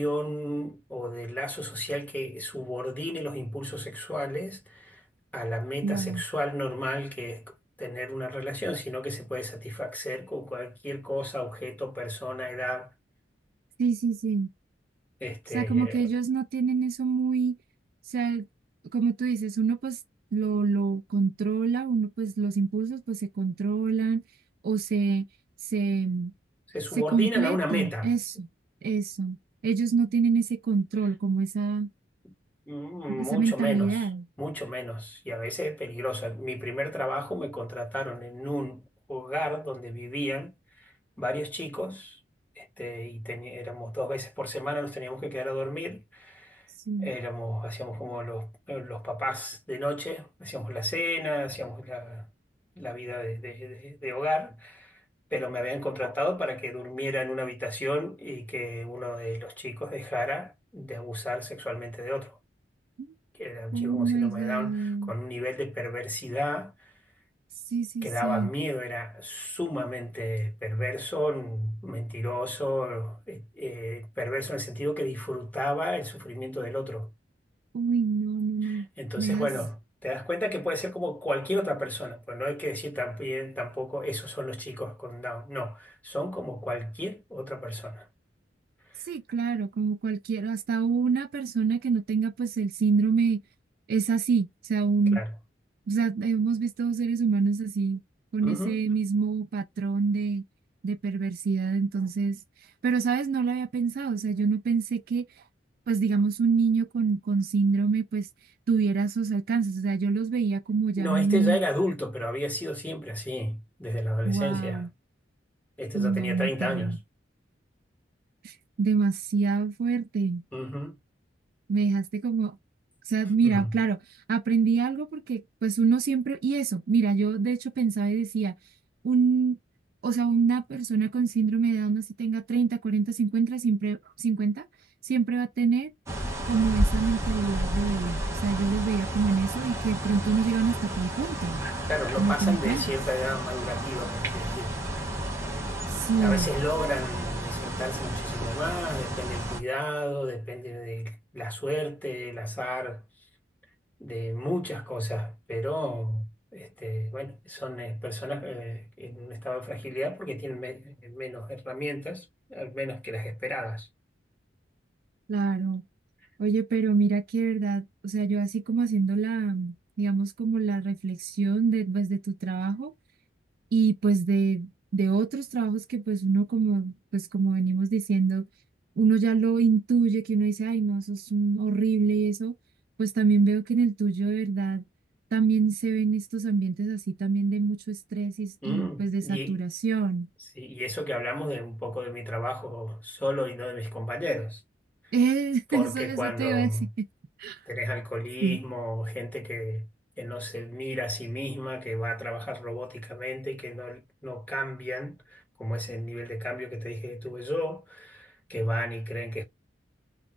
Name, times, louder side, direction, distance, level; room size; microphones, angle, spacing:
voice 1, 0.0-5.0 5.3-12.9 15.2-16.0 26.7-28.1 32.2-32.3 32.7-34.1 34.4-40.9 41.2-42.2 42.6-46.6 47.0-52.3 52.8-55.0 55.3-62.4 63.3-66.9 68.0-77.1 78.6-79.8 80.0-88.1 88.9-89.1 95.1-95.3 98.4-98.8 111.0-114.9 115.8-117.0 120.5-121.0 123.4-123.7 141.9-144.7 146.2-153.0 154.0-163.9 188.6-189.6 190.4-194.6 195.0-195.1 195.7-196.9 197.7-199.9 200.2-209.4, equal, 10° left, 1.2 m, -33 dB
voice 2, 5.8-6.2 13.8-14.5 15.5-17.6 18.1-18.4 18.9-20.0 20.3-24.2 24.6-25.2 25.7-26.3 27.1-28.5 28.8-29.4 29.6-31.9 33.1-34.2 46.9-47.1 63.7-65.1 67.7-68.5 77.7-78.9 79.2-79.5 89.1-93.4 93.9-95.2 95.9-98.0 98.3-100.4 100.8-102.4 102.8-105.2 105.9-108.3 108.7-111.6 114.2-114.9 115.9-117.0 118.4-120.4 121.7-122.6 123.1-124.0 124.3-128.5 129.0-129.6 130.0-134.6 135.0-135.9 136.5-141.6 142.2-142.8 145.9-146.5 165.3-165.8 166.4-172.9 173.7-178.4 179.0-182.5 183.0-184.8 185.3-190.3 195.1-196.7 197.0-197.1 197.4-197.6 198.4-198.6, right 5 dB, 55° right, 0.3 m, -26 dB
sound 1, 136.1-149.6, right 1 dB, 15° right, 0.7 m, -32 dB
2.5 x 2.4 x 3.6 m
head